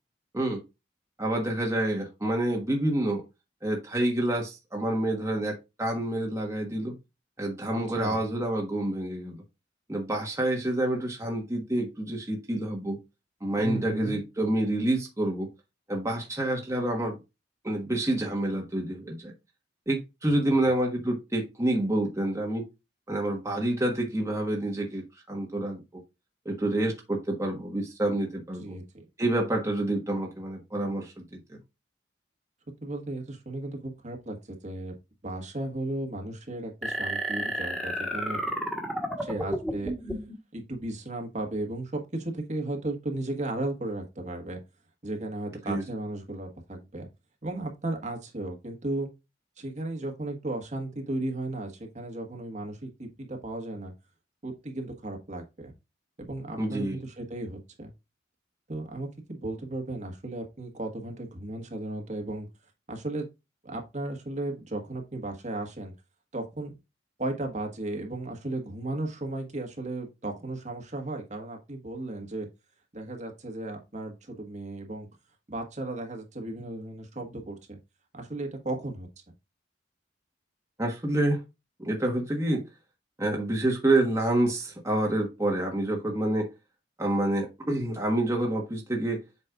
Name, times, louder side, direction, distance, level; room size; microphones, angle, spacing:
voice 1, 1.2-3.2 3.6-6.9 7.4-9.4 9.9-13.0 13.4-15.5 15.9-17.2 17.6-19.3 19.9-22.7 23.1-26.0 26.4-28.8 29.2-31.6 45.6-45.8 56.6-57.0 80.8-81.4 81.8-82.6 83.2-86.5 87.0-89.2, right 1 dB, 15° right, 1.3 m, -28 dB
voice 2, 7.7-8.2 13.6-14.2 20.2-20.3 28.6-29.1 32.8-34.9 35.2-38.4 39.2-39.9 40.5-44.6 45.0-47.1 47.4-49.1 49.6-53.9 54.4-55.7 56.2-57.9 58.7-62.5 62.9-63.3 63.6-65.9 66.3-66.7 67.2-72.5 72.9-75.1 75.5-77.8 78.1-79.1, right 2 dB, 40° right, 1.4 m, -35 dB
sound 1, 36.8-40.3, equal, ahead, 1.4 m, -31 dB
8.0 x 5.3 x 2.4 m
head